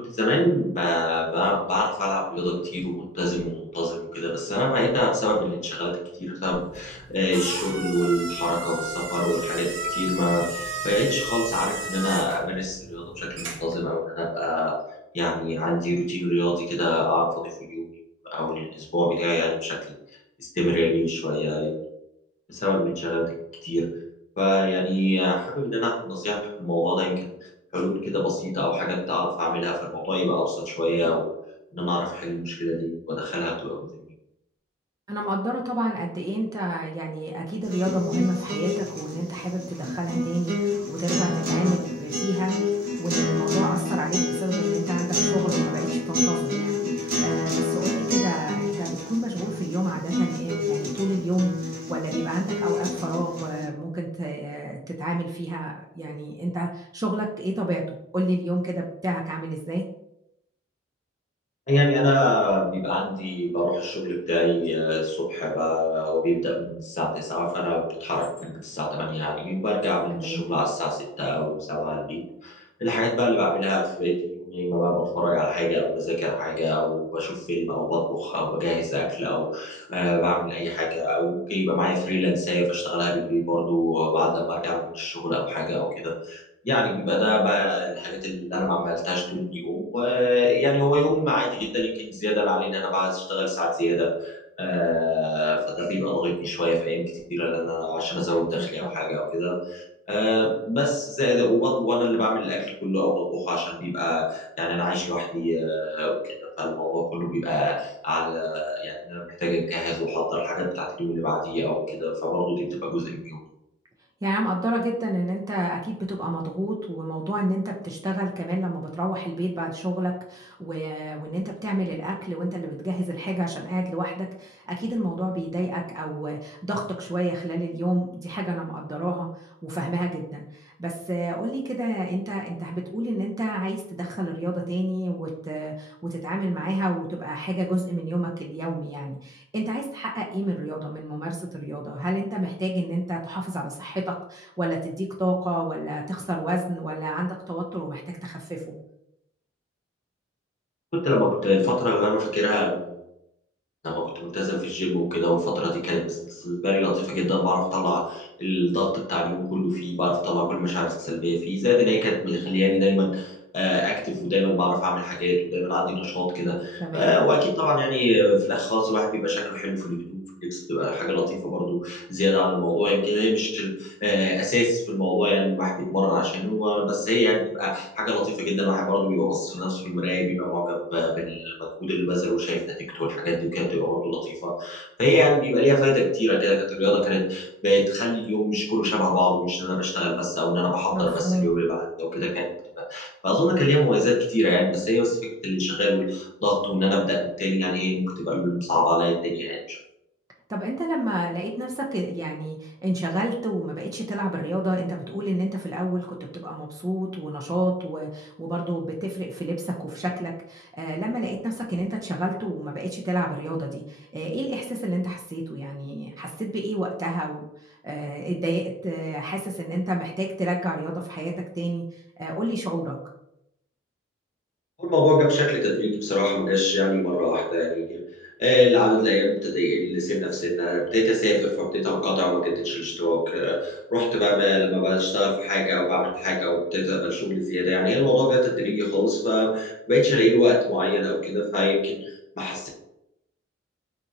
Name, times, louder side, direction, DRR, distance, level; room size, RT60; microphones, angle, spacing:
voice 1, 0.0-14.8 15.1-17.9 18.3-19.8 20.5-21.7 22.5-23.3 23.6-23.9 24.4-27.3 27.7-31.3 31.7-33.8 61.7-97.0 97.3-106.2 106.6-113.4 150.9-153.0 153.8-170.2 170.5-182.6 182.9-192.4 192.8-195.2 195.4-199.8 224.8-242.7, left 1 dB, 40° left, -2 dB, 0.9 m, -24 dB
sound 1, 6.5-13.8, right 2 dB, 90° right, 0.6 m, -34 dB
voice 2, 35.1-42.5 42.8-59.8 70.1-70.4 98.3-99.0 114.2-148.8 166.8-167.2 190.9-191.5 200.5-223.0, right 1 dB, 20° right, 0 dB, 0.4 m, -29 dB
sound 2, 37.6-53.6, left 2 dB, 55° right, 0.9 m, -28 dB
3.9 x 2.8 x 2.5 m, 0.80 s
head